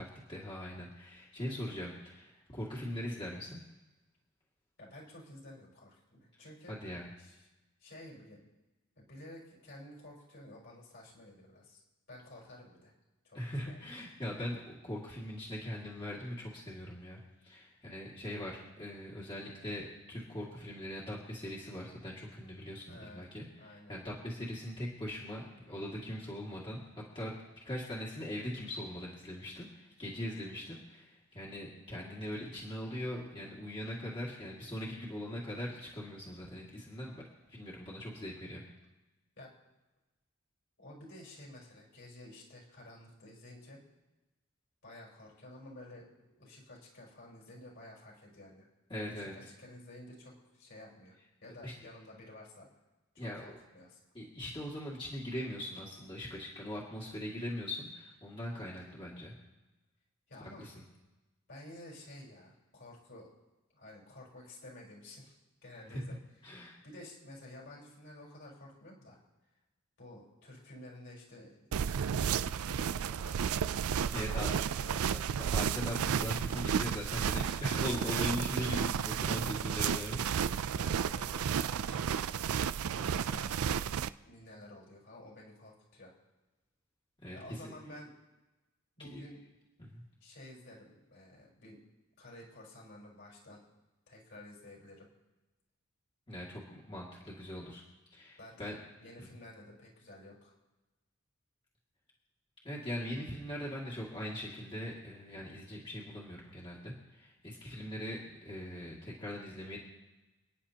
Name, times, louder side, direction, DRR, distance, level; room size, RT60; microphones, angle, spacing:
voice 1, 0.0-3.6 6.7-7.1 13.3-26.8 27.1-27.4 27.6-37.2 37.5-38.6 48.9-49.3 51.6-51.7 53.2-53.4 54.1-59.3 60.6-60.7 65.9-66.0 66.4-66.8 73.8-74.6 75.4-80.8 82.9-83.2 87.2-87.7 89.1-89.2 89.8-90.0 96.3-97.8 98.1-98.8 102.6-109.8, left 1 dB, 25° left, -5 dB, 2.1 m, -41 dB
voice 2, 4.8-6.8 7.2-7.5 7.8-8.5 9.0-11.8 12.1-12.9 13.2-13.9 22.9-23.3 23.6-23.9 39.4-39.5 40.8-43.8 44.8-51.1 51.4-52.7 53.1-54.0 60.3-60.7 61.5-63.3 63.7-65.4 65.6-66.2 66.5-66.6 66.8-69.2 70.0-73.4 74.1-75.2 77.6-78.2 80.7-83.8 84.2-86.1 87.3-88.1 89.0-89.4 90.2-91.8 92.2-93.6 94.1-95.1 98.4-100.5, left 1 dB, 60° left, -4 dB, 4.5 m, -52 dB
sound 1, 71.7-84.1, right 7 dB, 85° right, 0.4 m, -32 dB
29.0 x 10.0 x 2.9 m, 1.1 s
head